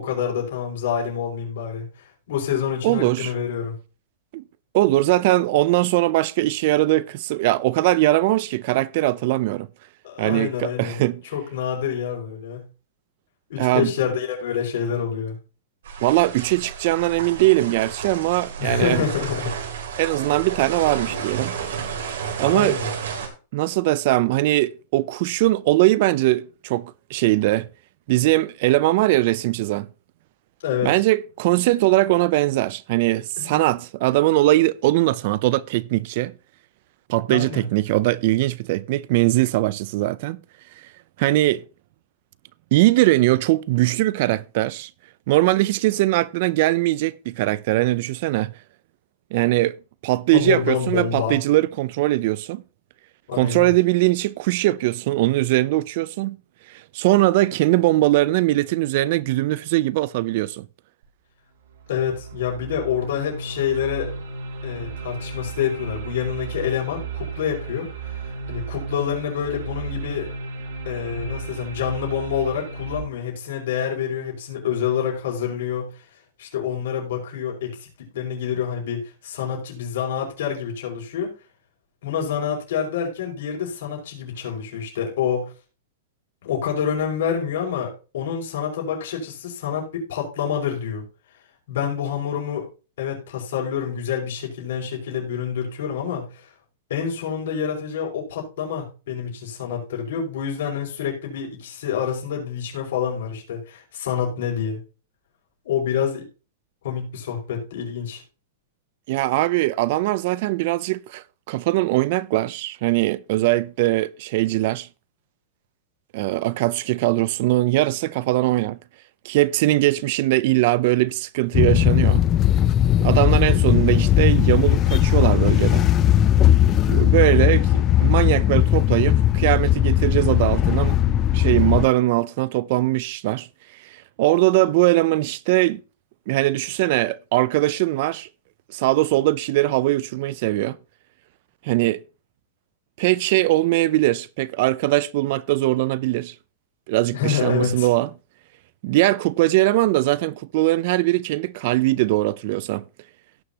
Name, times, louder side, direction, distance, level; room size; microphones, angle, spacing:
voice 1, 0.0-3.7 10.0-11.0 11.3-12.7 13.5-15.3 18.6-19.6 22.5-22.9 30.6-30.9 33.4-33.6 37.3-37.7 50.3-51.4 53.3-53.7 61.9-64.1 64.6-67.9 68.5-70.3 70.9-76.0 76.4-81.3 82.0-85.5 86.4-91.0 91.7-92.7 93.0-96.5 96.9-104.8 105.7-106.3 106.8-108.2 147.1-147.9, left 8 dB, 60° left, 5.6 m, -27 dB
voice 2, 2.8-3.3 4.3-4.4 4.7-9.7 10.2-11.2 13.6-13.9 16.0-19.0 20.0-21.8 22.4-22.8 23.5-27.7 28.1-29.9 30.8-36.3 37.1-40.4 41.2-41.6 42.7-44.9 45.3-48.5 49.3-49.7 50.0-52.6 53.3-56.4 56.7-60.7 109.1-114.9 116.1-118.8 119.2-122.2 123.0-125.8 126.9-131.0 131.3-133.5 134.2-135.8 136.3-138.3 138.7-140.8 141.6-142.0 143.0-146.3 146.9-148.1 148.8-152.8, right 17 dB, 40° right, 0.5 m, -20 dB
sound 1, 15.8-23.3, right 7 dB, 80° right, 3.3 m, -31 dB
sound 2, 61.0-61.1 61.7-73.0, right 4 dB, 60° right, 3.1 m, -34 dB
sound 3, 121.5-131.9, left 12 dB, 20° left, 0.4 m, -18 dB
17.0 x 6.5 x 2.9 m
supercardioid pair, 170°, 0 cm